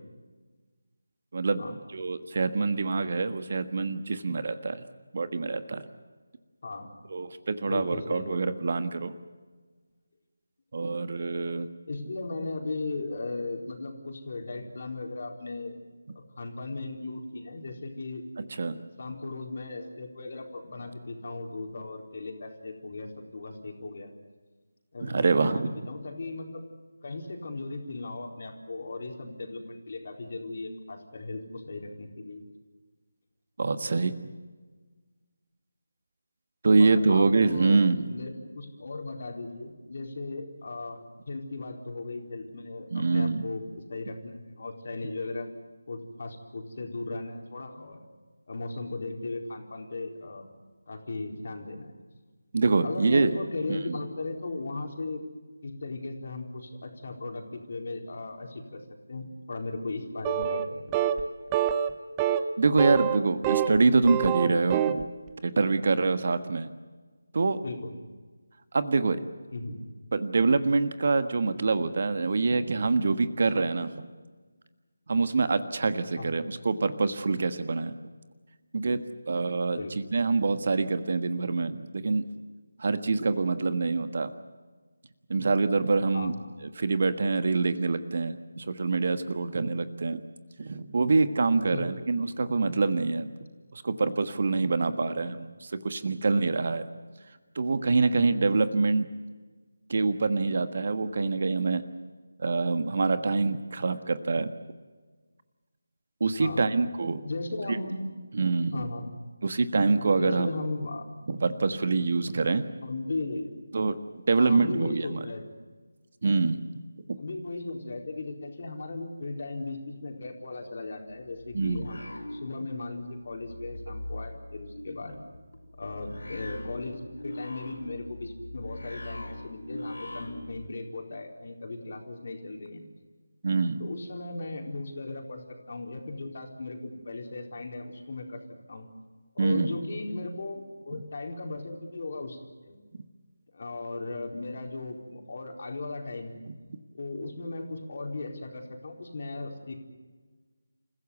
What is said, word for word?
मतलब हाँ जो सेहतमंद दिमाग है वो सेहतमंद जिस्म में रहता है, बॉडी में रहता है। हाँ तो उस पर थोड़ा बिल्कुल सही वर्कआउट बात वगैरह है। प्लान करो। और इसलिए मैंने अभी अ, मतलब कुछ डाइट प्लान वगैरह अपने खान पान में इंक्लूड किए हैं, जैसे कि अच्छा। शाम को रोज मैं शेक वगैरह प- बना के पीता हूँ, दूध और केले का शेक हो गया, सत्तू का शेक हो गया, अ, अरे वो वाह। बना के पीता हूँ ताकि मतलब कहीं से कमजोरी फील ना हो अपने आप को, और ये सब डेवलपमेंट के लिए काफी जरूरी है, खासकर हेल्थ को सही रखने के लिए। बहुत सही। तो ये और तो हो आप गई। अ, हम्म। मेरे को कुछ और बता दीजिए, जैसे हेल्थ की बात तो हो गई, हेल्थ में अपने आप हम्म। को सही रखना है और चाइनीज वगैरह फूड, फास्ट फूड से दूर रहना है थोड़ा, और अ, मौसम को देखते हुए खान पान पे अ, काफी ध्यान देना है। देखो अगर ये। लाइफ और करियर की हम्म। बात करें तो वहां से किस तरीके से हम कुछ अच्छा प्रोडक्टिव वे में अचीव कर सकते हैं, थोड़ा मेरे को इस बारे में गाइड करें। देखो यार, देखो स्टडी तो तुम कर ही रहे हो, थिएटर भी कर रहे हो साथ में। तो बिल्कुल। अब देखो, हम्म। डेवलपमेंट का जो मतलब होता है वो ये है कि हम जो भी कर रहे हैं ना, हम उसमें अच्छा कैसे हाँ करें, उसको पर्पसफुल कैसे बनाएं। क्योंकि अ, बिल्कुल। चीज़ें हम बहुत सारी करते हैं दिन भर में, लेकिन हर चीज़ का कोई मतलब नहीं होता। मिसाल के तौर पर हम हाँ फ्री बैठे हैं, रील देखने लगते हैं, सोशल मीडिया स्क्रॉल करने लगते हैं, वो भी एक काम कर रहे हैं, हम्म। लेकिन उसका कोई मतलब नहीं है। उसको पर्पसफुल नहीं बना पा रहे हैं हम, उससे कुछ निकल नहीं रहा है। तो वो कहीं ना कहीं डेवलपमेंट के ऊपर नहीं जाता है, वो कहीं ना कहीं हमें अ, हमारा टाइम खराब करता है। उसी हाँ टाइम को जैसे उसी हम हाँ हाँ हम्म उसी टाइम को अगर जैसे हम हम पर्पसफुली यूज़ करें हम भी तो हाँ हम भी डेवलपमेंट वही होगी सोच हमारी। रहे थे, हम्म। हम भी वही सोच रहे थे कि जैसे हमारा जो फ्री टाइम बीच बीच में गैप वाला चला जाता है, जैसे कि हम्म। हम सुबह में मान लीजिए कॉलेज गए, शाम को आए, फिर उसके बाद कॉलेज के टाइम में भी मेरे को बीच बीच में बहुत सारी टाइम ऐसे मिलते हैं जहाँ पे कहीं कहीं ब्रेक होता है, कहीं कभी क्लासेस नहीं चल रही हैं, हम्म। तो उस समय मैं बुक्स वगैरह पढ़ सकता हूँ, या फिर जो टास्क मेरे को पहले से असाइंड है उसको मैं कर सकता हूँ, और जो हम्म। कि मेरे को टाइम का बचत भी होगा उससे, और मेरा जो और आगे वाला टाइम है वो उसमें मैं कुछ और भी अच्छा कर सकता हूँ, कुछ नया सीख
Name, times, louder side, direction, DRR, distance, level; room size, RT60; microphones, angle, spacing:
voice 1, 1.3-1.6 1.9-4.8 5.1-5.9 7.1-9.1 10.7-11.7 18.6-18.8 25.0-25.7 33.6-34.1 36.6-38.1 42.9-43.4 52.5-53.4 53.7-54.0 62.6-65.0 65.4-66.7 67.3-67.6 68.7-69.2 70.1-74.1 75.1-78.0 78.7-82.2 82.8-84.3 85.3-86.3 86.8-90.2 90.6-93.3 93.7-96.8 97.5-99.1 99.9-101.8 102.4-104.5 106.2-107.2 108.3-108.8 109.4-110.5 111.3-112.7 113.7-114.0 114.3-115.2 116.2-116.6 121.5-121.9 133.4-133.8 139.4-139.8 146.5-146.6, right 3 dB, 45° right, 11 dB, 1.5 m, -25 dB
voice 2, 7.6-8.4 11.9-15.8 16.1-18.3 19.0-24.1 24.9-26.7 27.0-32.4 36.8-45.5 45.9-48.0 48.5-50.5 50.9-51.9 52.8-55.2 55.6-61.0 67.6-68.0 69.5-69.8 76.2-76.3 79.7-80.0 86.1-86.4 91.7-92.0 95.0-95.3 106.4-106.6 107.2-108.0 108.7-109.1 110.2-111.1 112.8-113.5 114.3-115.4 117.2-125.2 125.8-132.8 133.8-138.4 138.7-138.9 139.3-142.4 142.6-142.8 143.5-146.4 146.9-149.8, left 2 dB, 50° left, 3 dB, 4.3 m, -37 dB
sound 1, 60.2-60.7 60.9-61.2 61.5-61.9 62.2-62.4 62.8-63.8 64.0-65.0, right 11 dB, 15° right, 0.9 m, -26 dB
sound 2, 121.1-122.9 123.2-130.7, left 1 dB, 70° left, 5.5 m, -41 dB
29.0 x 15.5 x 9.5 m, 1.4 s
figure-of-eight pair, 160°, 0 cm